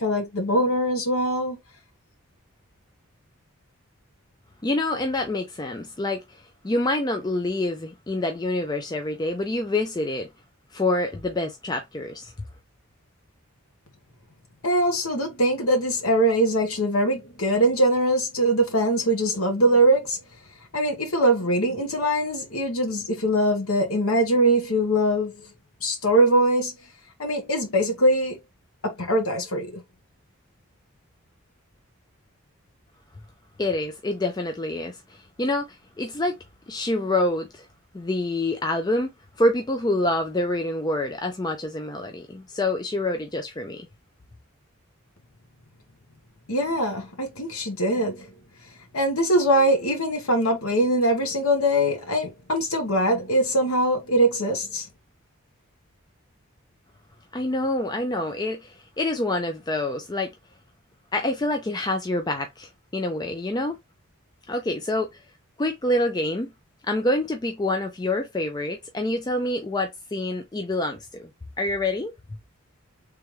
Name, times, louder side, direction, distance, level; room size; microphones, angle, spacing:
voice 1, 0.0-1.6 14.6-20.2 20.7-25.4 25.8-26.8 27.2-28.4 28.8-29.8 46.5-48.3 48.9-54.9, right 1 dB, 80° left, 1.2 m, -22 dB
voice 2, 4.6-10.3 10.7-12.3 33.6-36.3 36.7-37.7 37.9-39.1 39.4-43.9 57.3-60.3 61.1-63.8 64.5-65.2 65.6-66.5 66.9-71.3 71.6-72.1, left 1 dB, 20° left, 0.4 m, -26 dB
3.4 x 3.2 x 3.1 m
head